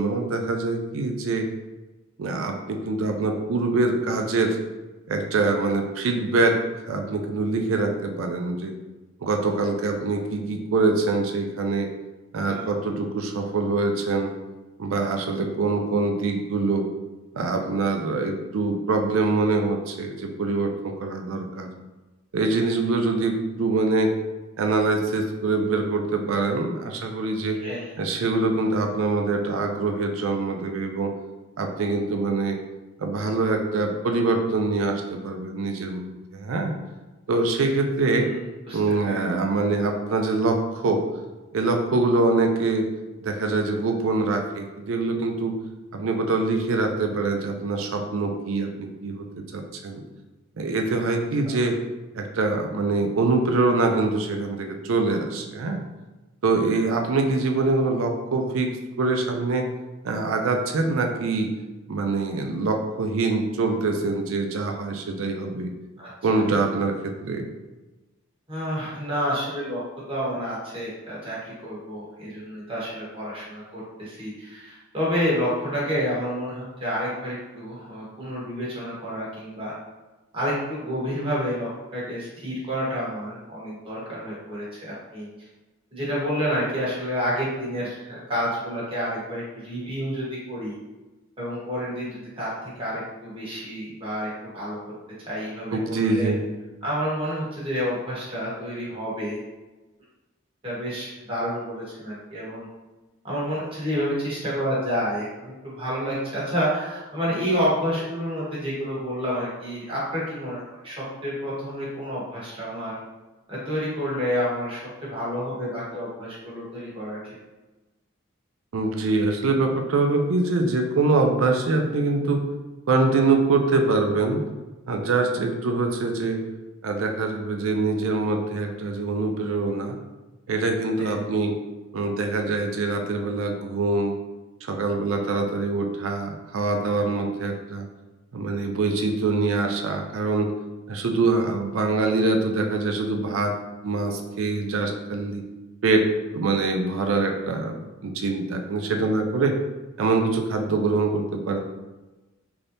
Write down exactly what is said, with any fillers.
তখন দেখা যায় কি যে আ আপনি কিন্তু আপনার পূর্বের কাজের একটা মানে ফিডব্যাক আপনি কিন্তু লিখে রাখতে পারেন যে গতকালকে আপনি কি, কি করেছেন সেইখানে আ কতটুকু সফল হয়েছেন বা আসলে কোন, কোন দিকগুলো আ আপনার একটু প্রবলেম মনে হচ্ছে যে পরিবর্তন করা দরকার। এই জিনিসগুলো যদি একটু মানে এনালাইসিস করে বের করতে পারেন, আশা করি যে আ সেগুলো কিন্তু আপনার মধ্যে একটা আগ্রহের জন্ম দেবে এবং আপনি কিন্তু মানে আ ভালো একটা পরিবর্তন নিয়ে আসতে পারবেন নিজের মধ্যে, হ্যাঁ? তো সেক্ষেত্রে উম আ মানে আপনার যে লক্ষ্য, এই লক্ষ্যগুলো অনেকে দেখা যায় যে গোপন রাখে। কিন্তু এগুলো কিন্তু আপনি কোথাও লিখে রাখতে পারেন যে আপনার স্বপ্ন কি, আপনি কি হতে চাচ্ছেন। এ এতে হয় কি যে একটা মানে অনুপ্রেরণা কিন্তু সেখান থেকে চলে আসে, হ্যাঁ? তো এই আপনি কি জীবনে কোনো লক্ষ্য ফিক্সড করে সামনে আ আগাচ্ছেন নাকি মানে লক্ষ্যহীন চলতেছেন যে যা হয় সেটাই হবে? আচ্ছা। কোনটা আপনার ক্ষেত্রে? আহ না আসলে লক্ষ্য তো আমার আছে একটা চাকরি করব। এজন্যই তো আসলে পড়াশোনা করতেছি। তবে লক্ষ্যটাকে আমার মনে হচ্ছে আরেকবার একটু অ পুনর্বিবেচনা করা কিংবা আরেকটু গভীরভাবে লক্ষ্যটাকে স্থির করাটা আমার অনেক দরকার হয়ে পড়েছে। আপনি যেটা বললেন আরকি আসলে আগের দিনের আ কাজগুলাকে আরেকবার একটু রিভিউ যদি করি এবং পরের দিন যদি তার থেকে আরেকটু বেশি বা আরেকটু ভালো করতে চাই, এভাবে জি, করলে জি। আমার মনে হচ্ছে যে অভ্যাসটা তৈরি হবে। এটা বেশ দারুণ বলেছেন আরকি এবং আমার মনে হচ্ছে যে এভাবে চেষ্টা করা যায়। এখন একটু ভালো লাগছে। আচ্ছা মানে এই অভ্যাসগুলোর মধ্যে যেগুলো বললাম আরকি, আপনার কি মনে হয় সবচেয়ে প্রথম এ কোন অভ্যাসটা আমার আ তৈরি করলে আমার সবচেয়ে ভালো হবে বাকি অভ্যাসগুলো তৈরি করার ক্ষেত্রে? উম জি, আসলে ব্যাপারটা হলো কি যে, যেকোনো অভ্যাসই আপনি কিন্তু কন্টিনিউ করতে পারবেন। আ জাস্ট একটু হচ্ছে যে আ দেখা যাবে যে নিজের মধ্যে একটা যে অনুপ্রেরণা, এটা কিন্তু হ্যাঁ, আপনি উম দেখা যায় যে রাতের বেলা ঘুম, সকালবেলা তাড়াতাড়ি ওঠা, খাওয়া-দাওয়ার মধ্যে একটা মানে বৈচিত্র্য নিয়ে আসা। কারণ আ শুধু আ বাঙালিরা তো দেখা যায় শুধু ভাত, মাছ খেয়ে জাস্ট খালি পেট মানে ভরার একটা চিন্তা। কিন্তু সেটা না করে এমন কিছু খাদ্য গ্রহণ করতে পারেন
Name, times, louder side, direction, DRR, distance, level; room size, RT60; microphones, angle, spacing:
voice 1, 0.0-1.5 2.2-4.6 5.1-8.7 9.2-11.9 12.3-14.3 14.8-16.9 17.3-21.7 22.3-24.2 24.6-27.6 28.0-31.1 31.6-32.6 33.0-36.7 37.3-38.3 38.7-41.0 41.5-42.9 43.2-45.6 45.9-50.0 50.6-51.8 52.1-55.8 56.4-58.7 59.0-59.7 60.0-61.5 61.9-65.7 66.2-67.5 95.7-96.4 118.7-122.4 122.9-124.4 124.9-126.4 126.8-130.0 130.5-131.6 131.9-134.2 134.6-137.9 138.3-140.5 140.9-143.5 143.8-145.4 145.8-146.1 146.3-149.6 150.0-151.6, right 3 dB, 85° right, 4 dB, 0.4 m, -24 dB
voice 2, 38.1-39.1 51.4-51.7 66.0-66.5 68.5-69.8 70.1-71.4 71.6-79.7 80.3-85.3 85.9-90.7 91.4-94.8 95.2-96.3 96.8-99.4 100.6-102.7 103.2-113.0 113.5-117.3 131.1-131.2, equal, 25° right, -7 dB, 1.2 m, -29 dB
3.4 x 2.7 x 2.6 m, 1.1 s
head